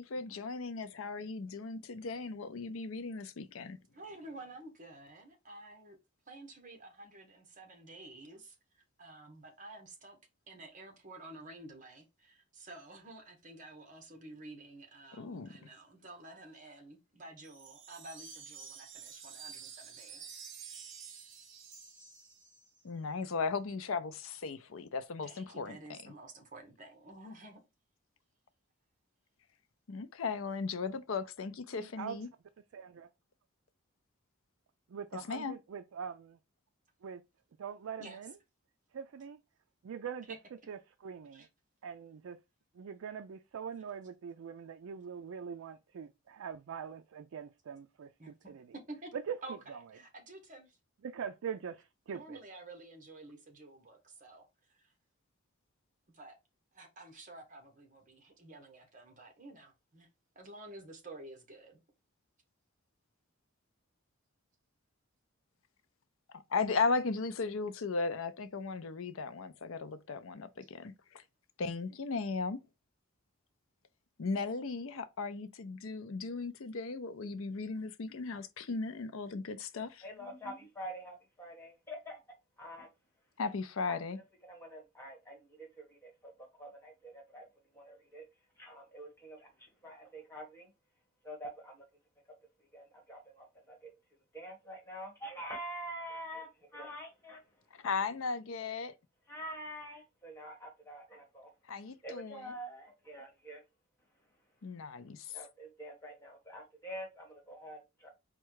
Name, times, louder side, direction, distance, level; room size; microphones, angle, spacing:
voice 1, 0.0-3.8 15.2-15.5 22.8-26.1 29.9-32.3 35.3-35.6 66.3-71.2 71.6-72.6 74.2-80.0 83.4-84.2 97.7-98.9 101.7-102.5 104.6-105.5, left 4 dB, 75° left, 0.5 m, -36 dB
voice 2, 3.9-6.0 6.3-10.2 10.5-20.4 25.2-27.6 38.0-38.2 40.3-40.4 41.3-41.5 48.2-49.1 49.4-50.8 52.1-54.9 56.1-56.4 56.7-60.1 60.3-61.8, right 2 dB, 35° right, 1.2 m, -51 dB
sound 1, 17.4-22.8, right 6 dB, 60° right, 0.9 m, -50 dB
voice 3, 31.7-32.2 32.7-33.1 34.9-36.4 37.0-37.2 37.6-38.3 38.9-39.4 39.8-40.4 40.7-41.5 41.8-42.4 42.7-48.7 49.1-49.4 49.7-49.8 51.0-52.4, right 7 dB, 80° right, 0.4 m, -43 dB
voice 4, 80.0-82.2 82.6-82.9 83.8-84.0 84.4-87.5 87.7-88.2 88.6-89.5 89.8-90.7 91.2-91.8 92.7-93.9 94.3-97.4 99.3-101.5 102.0-103.6 105.3-108.1, right 1 dB, 10° left, 1.4 m, -46 dB
4.4 x 2.3 x 4.6 m
head